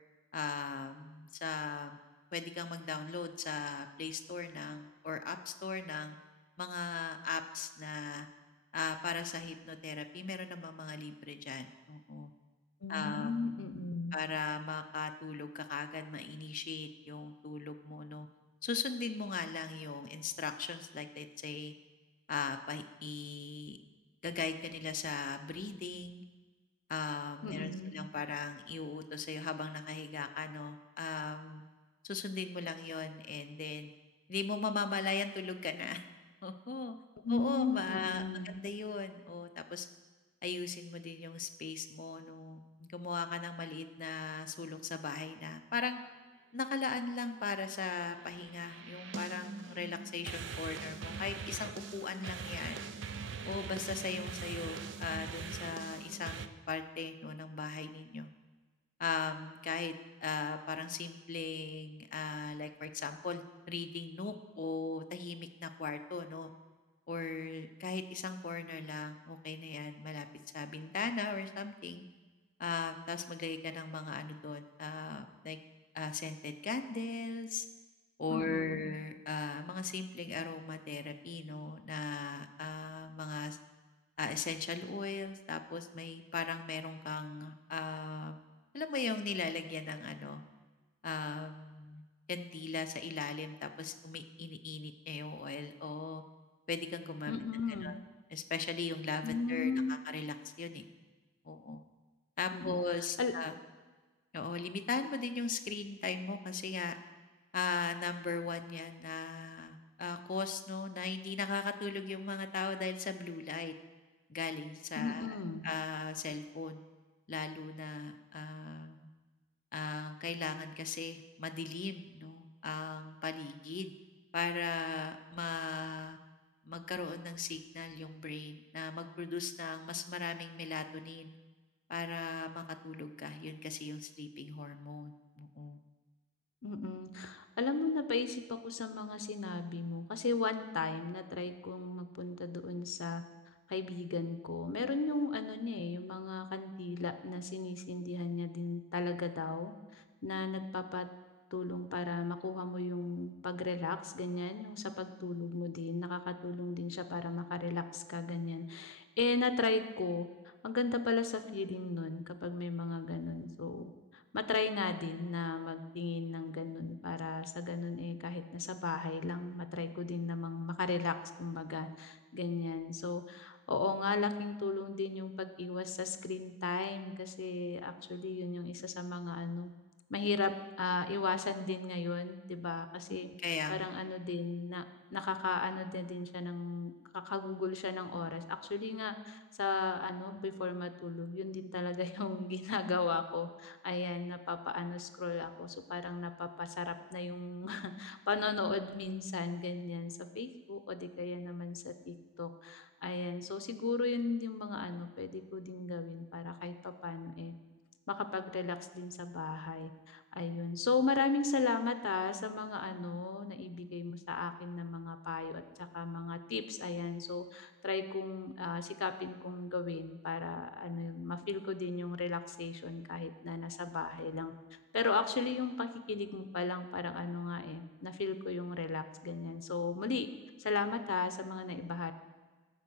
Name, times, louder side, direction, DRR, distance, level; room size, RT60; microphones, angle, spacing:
voice 1, 0.3-2.0 2.3-6.2 6.6-8.3 8.7-12.3 12.9-18.3 18.6-21.7 22.3-23.8 24.2-26.2 26.9-31.6 32.0-33.9 34.3-36.0 36.4-36.9 37.3-39.9 40.4-46.0 46.5-52.8 53.4-58.3 59.0-59.9 60.2-66.5 67.1-70.3 70.5-72.0 72.6-75.6 75.9-77.6 78.2-83.6 84.2-88.4 88.7-90.4 91.0-96.2 96.7-97.3 97.8-98.0 98.3-100.8 101.4-101.8 102.4-103.5 104.3-106.9 107.5-113.7 114.3-115.4 115.6-116.8 117.3-119.0 119.7-123.9 124.3-126.2 126.6-131.4 131.9-135.8 183.1-183.9, left 5 dB, 40° left, 9 dB, 0.5 m, -39 dB
voice 2, 12.8-14.2 27.4-28.0 37.2-38.5 78.3-78.9 97.3-98.0 99.2-100.0 102.5-102.8 103.2-103.3 115.0-115.7 136.6-143.2 143.7-151.1 151.5-160.3 160.6-179.7 180.1-180.5 180.8-183.3 183.7-184.8 185.1-207.5 208.1-230.3 230.6-232.1, left 4 dB, 85° left, 11 dB, 0.6 m, -36 dB
sound 1, 48.1-56.5, right 5 dB, 65° right, 0.5 m, -43 dB
13.5 x 4.6 x 6.1 m, 1.3 s
head